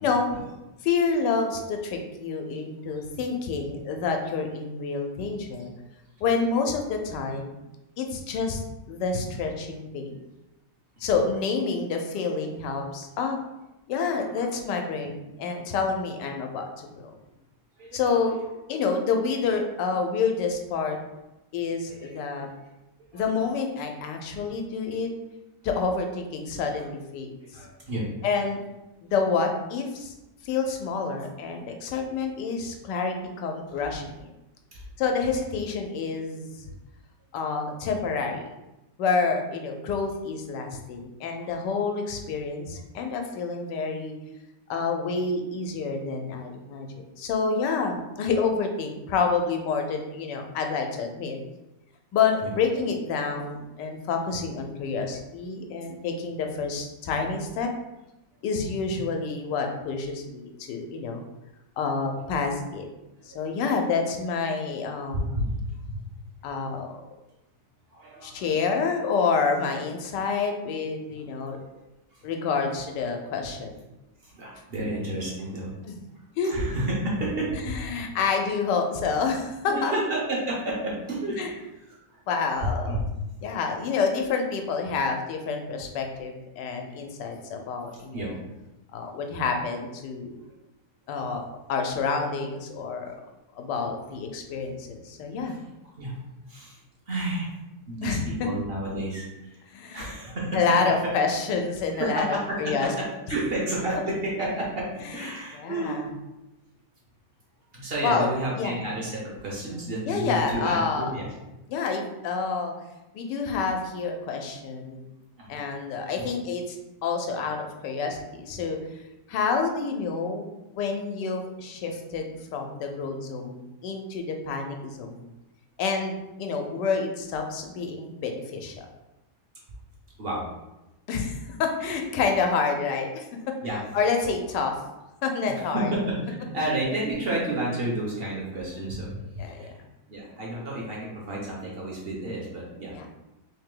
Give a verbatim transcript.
No, fear loves to trick you into thinking that you're in real danger, when most of the time it's just the stretching pain. So naming the feeling helps. Ah, yeah, that's my brain and telling me I'm about to blow. So, you know, the weirder, uh, weirdest part is that the moment I actually do it, the overthinking suddenly fades. And the what ifs feel smaller, and the excitement is clarity come rushing in. So the hesitation is uh, temporary, where you know growth is lasting, and the whole experience end up feeling very uh, way easier than I'd imagined. So yeah, I overthink probably more than you know I'd like to admit. But breaking it down and focusing on curiosity and taking the first tiny step is usually what pushes me to you know uh, pass it. So yeah, that's my um, uh, share or my insight with you know regards to the question. I do hope so. Wow. Yeah, you know, different people have different perspective and insights about, you Yep. know, uh, what happened to uh, our surroundings or about the experiences. So yeah, a lot of questions and a lot of curiosities. Yeah. So yeah, do Well, we have yeah. any other set of questions that Yeah, we need yeah. to answer? Uh, Yeah. yeah. If, uh, we do have here a question, and uh, I think it's also out of curiosity. So, how do you know when you've shifted from the growth zone into the panic zone, and you know where it stops being beneficial? Kind of hard, right? Yeah. Or let's say tough, not hard. All right, let me try to answer those kind of questions. So Yeah, yeah, yeah, I don't know if I can provide some takeaways with this, but yeah. yeah.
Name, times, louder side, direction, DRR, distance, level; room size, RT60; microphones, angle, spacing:
voice 1, 0.8-5.7 6.2-7.6 8.0-8.6 8.9-10.2 11.0-13.4 13.9-17.1 17.9-18.4 18.7-21.0 21.5-22.5 23.1-25.1 25.6-27.3 28.2-28.6 29.0-30.1 30.4-34.3 35.0-36.5 37.3-38.5 39.0-44.1 44.7-51.4 52.1-57.7 58.4-61.2 61.8-62.9 63.3-65.3 66.4-66.9 68.2-71.6 72.2-73.7 75.8-75.9 76.4-76.5 77.6-79.9 81.4-81.5 82.3-83.0 83.4-88.3 88.9-90.4 91.1-93.1 93.6-95.5 98.0-98.5 99.7-100.1 100.5-102.3 102.6-102.9 103.9-104.0 105.0-105.3 105.5-106.1 108.0-108.3 108.6-108.8 110.1-111.1 111.7-112.7 113.1-115.1 115.5-116.8 117.0-118.8 119.3-125.3 125.8-128.9 131.1-133.5 133.9-134.8 135.2-135.9 139.4-139.7 142.9-143.1, left 5 dB, 85° left, 4 dB, 1.2 m, -28 dB
voice 2, 17.8-18.4 21.9-22.5 23.1-23.3 27.4-28.1 34.7-34.8 52.4-52.5 58.9-59.0 63.1-63.2 65.3-65.6 67.9-68.5 71.1-71.2 71.5-71.6 72.1-72.2 74.2-75.7 76.4-77.9 78.2-78.4 79.7-82.2 82.7-83.0 88.1-88.3 95.4-95.6 96.0-96.2 96.5-96.8 97.1-97.5 97.9-99.6 99.9-101.1 101.9-106.0 107.7-111.3 115.4-115.5 116.1-116.3 130.2-130.4 133.6-133.8 135.7-139.8 140.1-143.1, right 1 dB, 45° right, -4 dB, 0.8 m, -31 dB
3.3 x 2.8 x 3.7 m, 0.98 s
omnidirectional pair, 1.8 m